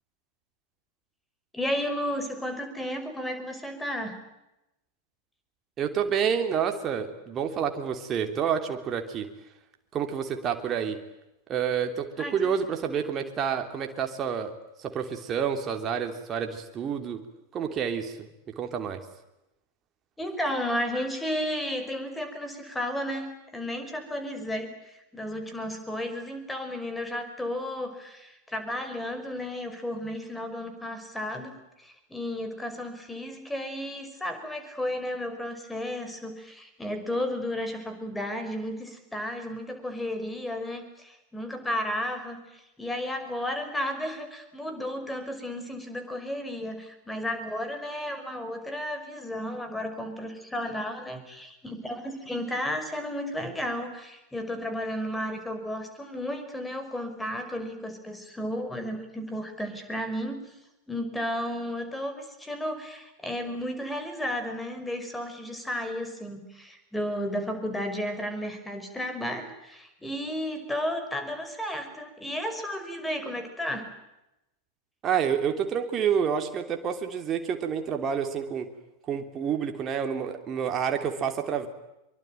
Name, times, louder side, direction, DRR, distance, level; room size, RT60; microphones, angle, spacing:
voice 1, 1.5-4.2 12.2-12.5 20.2-60.4 60.9-73.9, left 1 dB, 5° left, 8 dB, 5.5 m, -33 dB
voice 2, 5.8-9.3 9.9-11.0 11.5-14.5 14.8-17.2 17.5-18.1 18.6-19.0 75.0-78.7 79.1-81.7, right 7 dB, 25° right, 5 dB, 3.1 m, -28 dB
25.0 x 23.5 x 9.2 m, 0.90 s
figure-of-eight pair, 90°, 0 cm